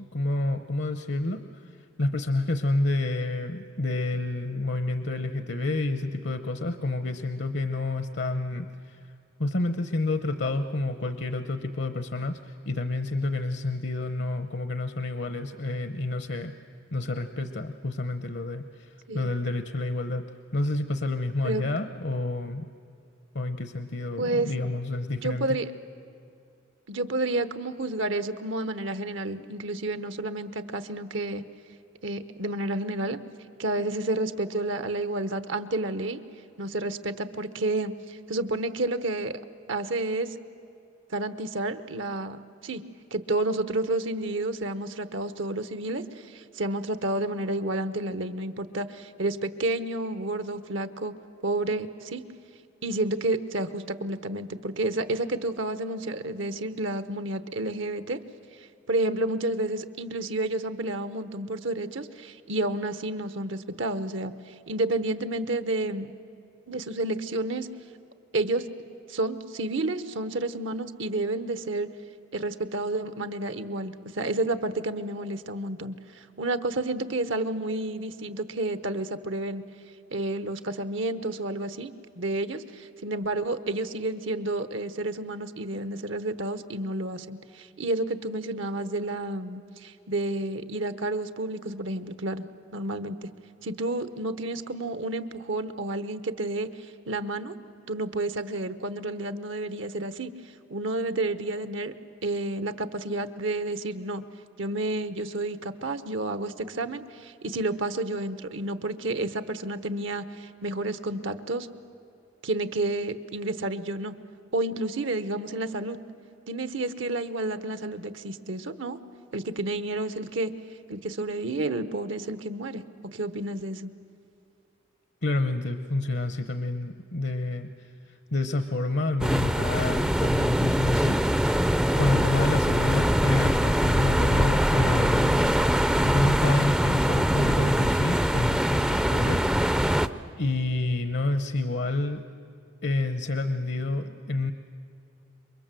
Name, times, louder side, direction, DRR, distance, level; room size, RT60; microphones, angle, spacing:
voice 1, 0.1-9.0 9.4-16.5 16.9-20.2 20.5-22.7 23.3-25.5 125.2-131.5 132.0-135.6 136.0-140.0 140.4-142.2 142.8-144.5, left 2 dB, 55° left, 9 dB, 0.8 m, -29 dB
voice 2, 24.2-24.5 25.2-25.7 26.9-31.4 32.0-33.2 33.6-36.2 36.6-39.4 39.7-40.4 41.1-42.8 43.1-51.1 51.4-52.2 52.8-58.2 58.9-66.1 66.7-67.7 68.3-68.6 69.1-71.9 72.3-79.6 80.1-92.5 92.7-93.3 93.6-97.5 97.9-100.3 100.7-101.9 102.2-104.2 104.6-111.7 112.4-114.1 114.5-116.0 116.5-119.0 119.3-120.5 120.9-122.8 123.1-123.9, right 2 dB, 70° right, 11 dB, 1.1 m, -30 dB
sound 1, 129.2-140.1, equal, 5° right, 0.5 m, -23 dB
28.0 x 23.0 x 7.7 m, 2.7 s
head